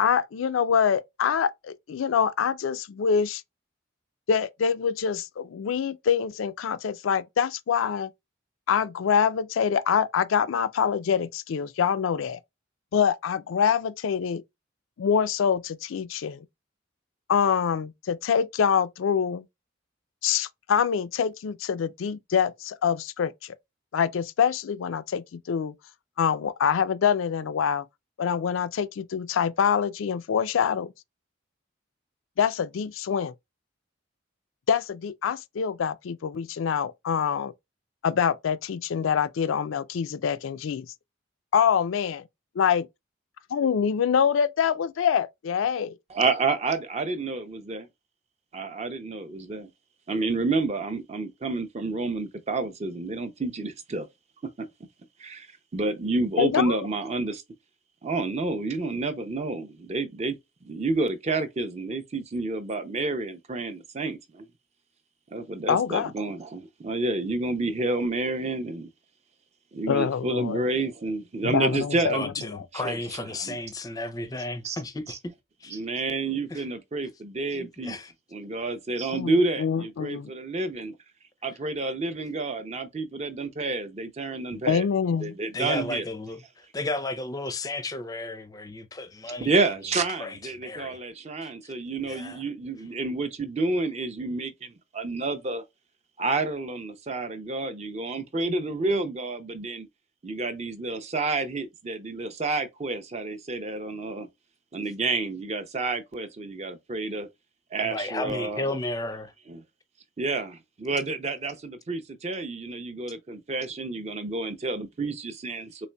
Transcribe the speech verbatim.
I, you know what, I, you know, I just wish that they would just read things in context. Like, that's why I gravitated. I, I got my apologetic skills. Y'all know that. But I gravitated more so to teaching, um, to take y'all through, I mean, take you to the deep depths of scripture. Like, especially when I take you through, um, I haven't done it in a while, but I, when I take you through typology and foreshadows, that's a deep swim. That's a deep, I still got people reaching out um, about that teaching that I did on Melchizedek and Jesus. Oh man, like, I didn't even know that that was there. Yay. I, I, I, I didn't know it was there. I, I didn't know it was there. I mean, remember, I'm I'm coming from Roman Catholicism. They don't teach you this stuff. But you've opened up my understanding. Oh no, you don't never know. They they you go to catechism, they teaching you about Mary and praying the saints, man. That's what that oh, stuff God. going to. Oh yeah, you're gonna be Hail Marrying and you're gonna oh, full of grace and I'm not just telling to praying for the saints and everything. Man, you finna pray for dead people. When God said, don't do that. You pray for the living. I pray to a living God, not people that done passed. They turned done passed. They, they, they got like a little, they got like a little sanctuary where you put money. Yeah, shrine. They, they call that shrine. So you know, yeah. you, you and what you're doing is you making another idol on the side of God. You go and pray to the real God, but then you got these little side hits, that the little side quests, how they say that on uh on the game. You got side quests where you got to pray to Asherah. Like how many Hail Mary? Yeah, well, th- that that's what the priest will tell you. You know, you go to confession, you're gonna go and tell the priest your sins. So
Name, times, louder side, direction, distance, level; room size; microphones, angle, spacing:
voice 1, 0.0-3.4 4.3-8.1 8.7-12.4 12.9-14.4 15.0-16.4 17.3-19.4 20.2-23.6 23.9-25.7 26.2-27.9 28.2-30.9 32.4-33.3 34.7-37.5 38.0-40.9 41.5-42.2 42.6-42.9 43.5-45.9 56.4-56.7 65.7-66.1 69.9-70.6 71.4-72.6 79.1-80.3 84.7-85.3, left 7 dB, 85° left, 0.4 m, -25 dB
voice 2, 46.1-47.9 48.5-49.7 50.1-54.1 55.2-55.5 55.7-57.4 58.0-60.4 60.6-64.5 65.3-68.9 69.7-72.3 72.7-73.0 73.4-73.6 74.6-74.8 75.7-78.0 78.3-81.0 81.4-86.0 89.4-95.6 96.2-99.9 100.2-104.3 104.7-107.3 107.7-108.7 109.5-109.6 110.2-115.9, right 3 dB, 35° right, 0.5 m, -29 dB
voice 3, 72.1-75.2 75.6-75.8 76.5-76.7 77.5-78.1 84.5-84.6 85.5-89.5 90.2-91.0 91.6-91.7 92.0-92.4 107.8-109.3, left 2 dB, 20° left, 0.4 m, -33 dB
4.0 x 3.2 x 2.2 m
head